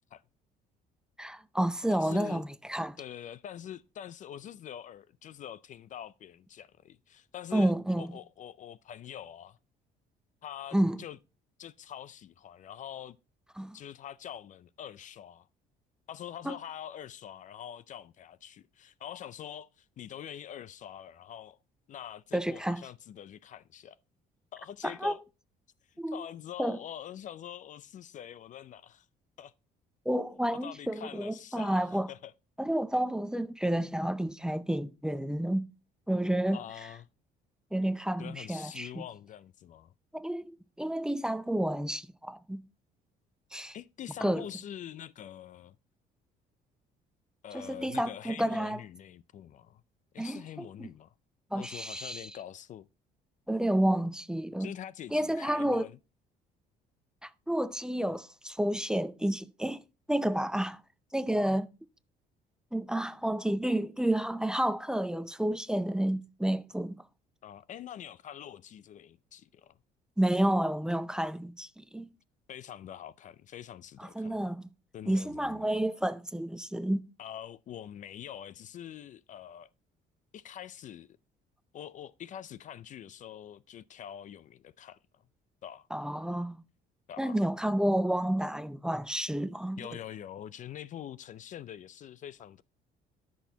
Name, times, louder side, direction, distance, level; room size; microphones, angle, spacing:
voice 1, 1.2-3.0 7.5-8.1 10.7-11.0 13.6-13.8 16.4-16.6 22.3-22.8 24.8-25.2 26.0-26.2 26.6-26.8 30.1-32.1 32.6-35.7 36.1-36.6 37.7-39.0 40.1-42.7 43.5-43.8 44.2-44.4 47.5-48.8 50.2-50.9 51.5-52.3 53.5-54.7 55.1-55.8 57.2-59.8 60.1-60.8 61.1-61.7 62.7-67.0 70.2-72.1 74.0-74.6 75.1-77.1 85.9-86.6 87.2-89.9, right 1 dB, 5° right, 0.5 m, -30 dB
voice 2, 1.9-2.4 3.0-7.7 8.0-9.6 10.4-11.2 11.6-13.2 13.7-15.5 16.1-21.6 21.9-24.0 24.5-25.2 26.1-29.1 29.4-29.5 30.5-32.3 36.5-37.1 38.2-39.9 43.7-45.8 47.4-49.8 50.1-51.1 51.5-52.9 54.6-56.0 67.4-69.8 72.5-74.4 74.9-75.8 77.2-79.7 80.3-81.1 81.7-85.2 85.6-85.9 87.1-87.4 89.8-92.6, left 10 dB, 50° left, 0.4 m, -45 dB
14.0 x 6.3 x 2.8 m
cardioid pair, 110°, 17 cm